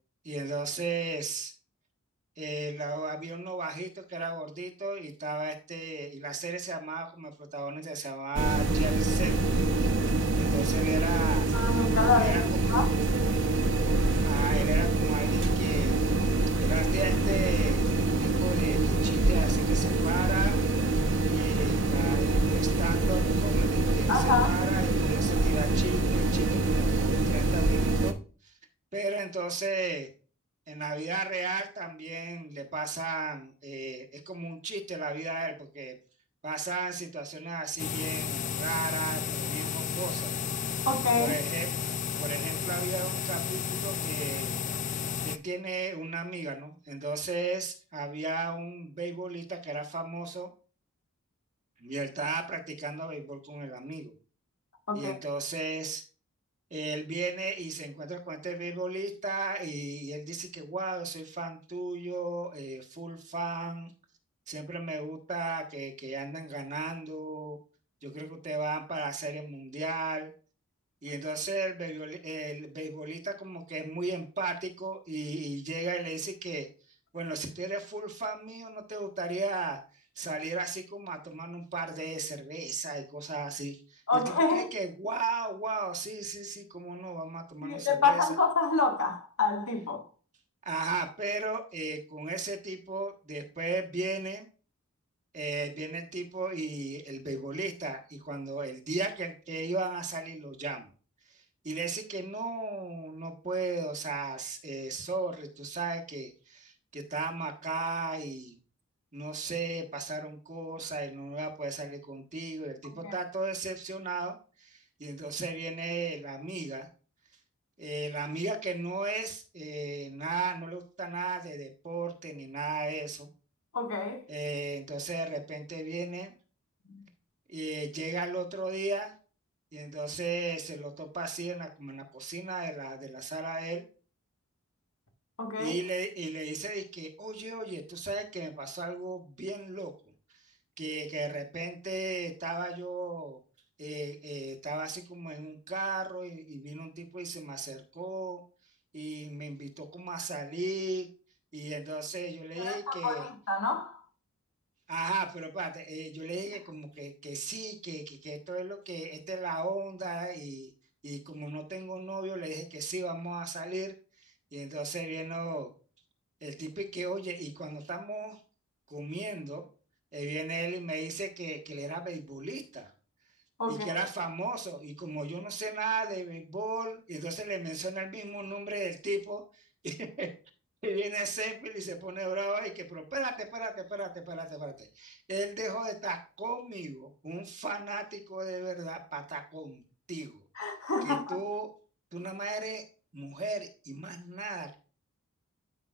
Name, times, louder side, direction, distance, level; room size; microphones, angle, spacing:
voice 1, 0.2-1.5 2.4-9.6 10.3-11.5 12.1-12.7 14.2-16.1 16.6-17.9 18.2-20.6 21.3-28.2 28.4-28.5 28.9-30.1 30.7-35.9 36.4-40.8 41.2-41.7 42.2-44.6 45.2-50.5 51.8-54.1 54.9-56.0 56.7-63.9 64.5-67.6 68.0-70.3 71.0-76.7 77.1-79.8 80.2-88.3 90.6-94.5 95.3-100.9 101.6-108.6 109.1-116.9 117.8-123.3 124.3-126.3 127.5-129.1 129.7-133.8 135.6-139.9 140.8-143.4 143.8-148.4 148.9-151.1 151.5-153.3 154.9-160.7 161.0-163.9 164.2-165.7 166.4-168.4 168.9-169.6 170.1-172.9 173.7-180.3 180.8-189.8 190.1-190.4 191.0-191.7 192.1-192.8 193.1-194.8, right 3 dB, 35° right, 1.4 m, -36 dB
sound 1, 8.4-28.1, right 2 dB, 60° right, 0.9 m, -25 dB
voice 2, 11.5-12.4 12.7-12.9 24.1-24.5 40.8-41.3 54.9-55.1 84.1-84.7 87.6-90.0 113.0-113.1 123.7-124.2 135.4-135.8 152.6-154.0 173.6-174.0 190.5-191.4, left 3 dB, 80° left, 1.7 m, -27 dB
sound 2, 37.8-45.4, left 7 dB, 35° left, 0.4 m, -32 dB
13.0 x 5.6 x 2.4 m
head